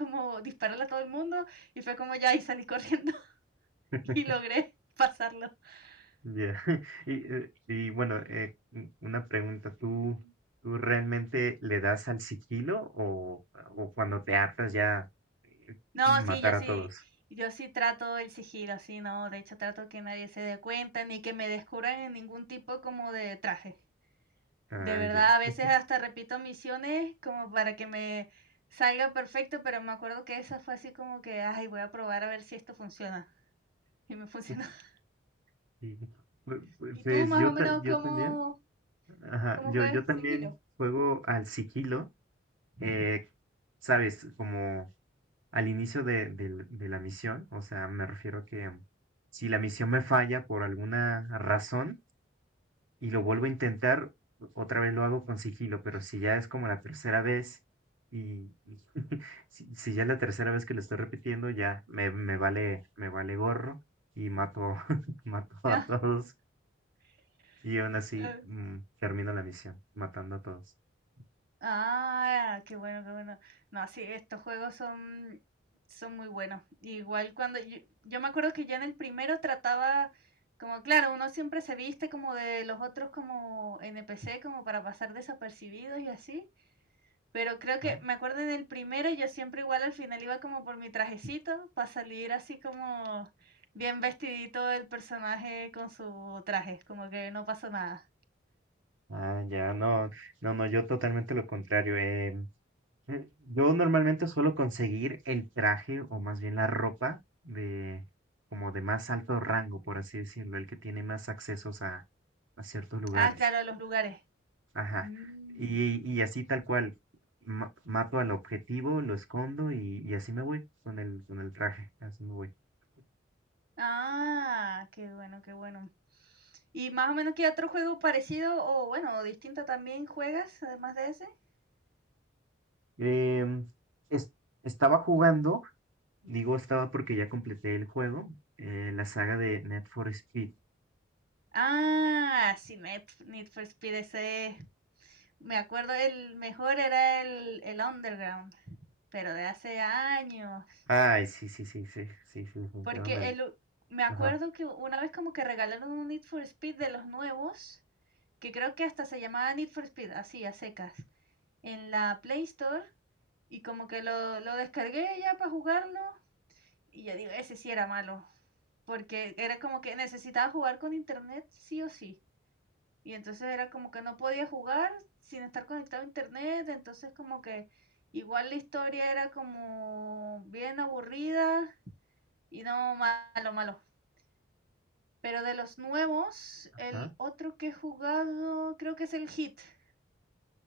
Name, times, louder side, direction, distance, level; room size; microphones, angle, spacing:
voice 1, 0.0-3.3 4.1-4.6 5.0-6.0 15.9-16.9 17.3-23.7 24.8-28.2 28.7-33.2 34.1-34.9 37.1-38.5 39.6-40.0 40.3-40.5 42.8-42.9 65.6-65.8 68.2-68.4 71.6-75.4 76.0-80.1 80.6-86.4 87.3-93.3 93.7-98.0 113.1-114.2 115.0-115.8 123.8-125.9 126.7-131.3 141.5-144.6 145.1-148.7 149.1-150.6 152.8-153.5 153.9-157.8 158.4-160.9 161.6-162.9 163.5-166.2 166.9-168.3 168.9-171.4 171.7-172.1 173.0-175.0 175.3-177.6 178.1-181.7 182.5-183.8 185.2-189.7, right 4 dB, 50° right, 1.5 m, -33 dB
voice 2, 6.2-10.2 10.6-15.0 16.1-16.9 24.7-25.2 35.8-36.0 36.5-38.3 39.1-40.5 40.8-42.1 42.8-43.2 43.8-44.9 45.5-48.8 49.3-51.9 53.0-54.1 54.5-57.6 58.1-63.7 64.2-65.0 65.2-66.2 67.6-70.6 87.8-88.0 99.1-102.5 103.1-107.2 107.4-108.0 108.5-112.0 112.6-113.3 114.7-116.9 117.4-122.5 133.0-133.7 134.1-134.2 134.6-135.6 136.2-140.5 150.9-153.3 154.2-154.3 186.9-187.1, right 2 dB, 85° right, 1.6 m, -32 dB
7.0 x 4.1 x 3.4 m
head